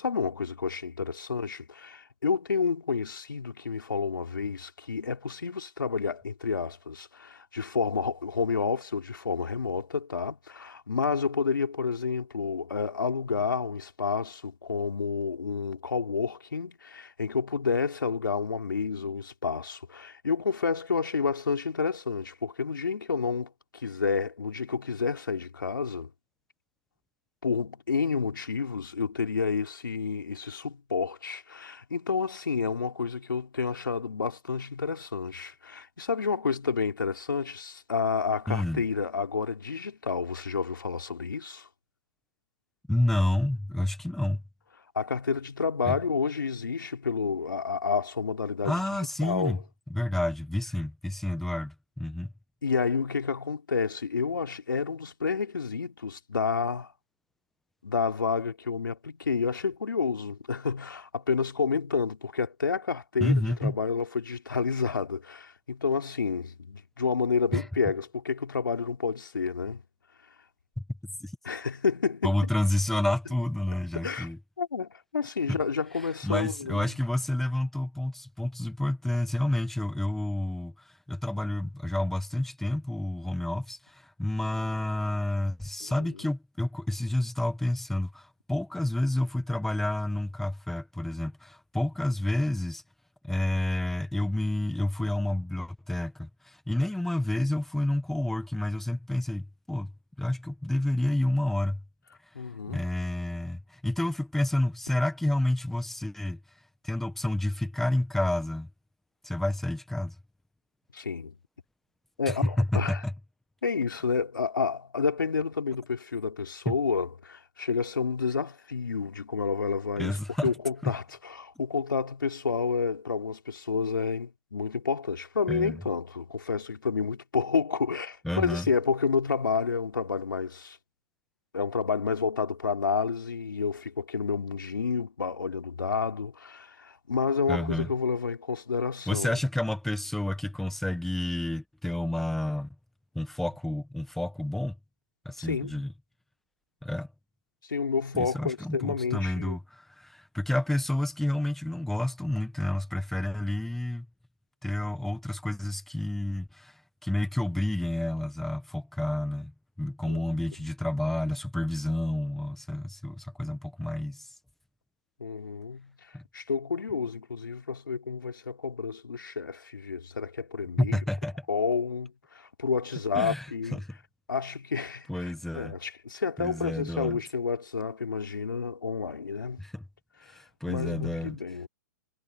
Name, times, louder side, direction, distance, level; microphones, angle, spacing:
voice 1, 0.0-26.1 27.4-41.7 44.9-48.8 49.2-49.6 52.6-56.9 57.8-69.8 71.4-72.3 73.9-74.3 74.6-76.9 85.8-85.9 102.3-102.8 110.9-111.4 112.2-113.0 113.6-130.8 131.5-139.4 145.4-145.7 147.7-149.6 160.1-160.2 165.2-165.9 166.3-171.0 171.5-173.8 174.3-179.6 180.7-181.7, left 5 dB, 90° left, 3.2 m, -30 dB
voice 2, 38.5-38.8 42.9-44.4 45.8-45.9 48.6-49.6 49.9-52.3 63.2-63.8 67.5-67.7 70.9-71.3 72.2-74.4 75.5-75.6 76.2-92.8 93.2-99.9 100.2-101.8 102.7-106.4 106.8-108.7 109.2-110.2 112.3-113.1 116.7-116.8 120.0-120.5 120.8-120.9 125.5-125.8 128.2-128.7 137.5-137.9 139.1-142.7 143.1-144.8 145.2-145.9 146.8-147.1 148.1-154.1 154.6-159.5 159.8-164.3 166.1-166.2 170.8-171.4 173.1-173.9 175.1-175.7 176.4-177.2 179.6-179.8 180.2-181.4, left 1 dB, ahead, 0.9 m, -29 dB
hypercardioid pair, 125°, 11 cm